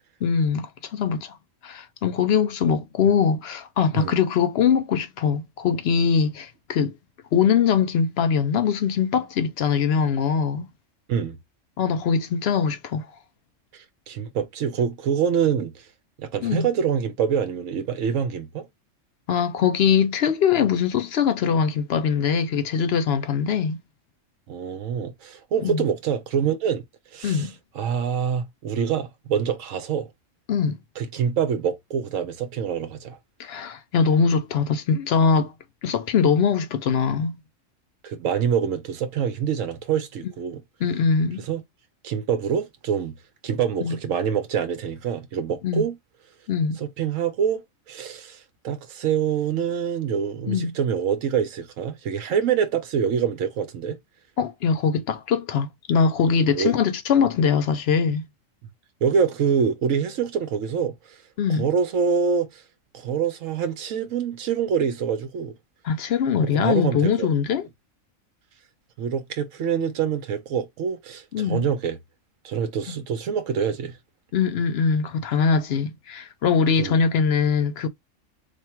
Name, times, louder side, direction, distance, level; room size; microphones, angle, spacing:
voice 1, 0.2-1.4 1.6-6.9 7.3-10.7 11.8-13.1 16.4-16.7 19.3-23.8 25.6-25.9 27.2-27.5 30.5-30.8 33.4-35.5 35.8-37.4 40.8-41.5 43.8-44.0 45.6-45.8 46.5-46.8 50.5-50.7 54.4-58.2 61.4-61.7 65.8-67.7 71.3-71.7 72.9-73.0 74.3-77.9, left 6 dB, 65° left, 0.7 m, -22 dB
voice 2, 13.7-15.7 16.2-18.7 24.5-26.8 27.1-27.5 27.7-30.1 31.0-33.2 38.0-40.6 41.5-41.6 42.0-43.1 43.4-46.0 46.8-47.6 47.9-54.0 56.5-56.8 59.0-60.9 61.6-62.6 62.9-65.6 66.4-67.3 69.0-72.0 72.4-73.9 76.8-77.0, right 7 dB, 75° right, 1.1 m, -25 dB
3.5 x 2.4 x 4.3 m
omnidirectional pair, 1.4 m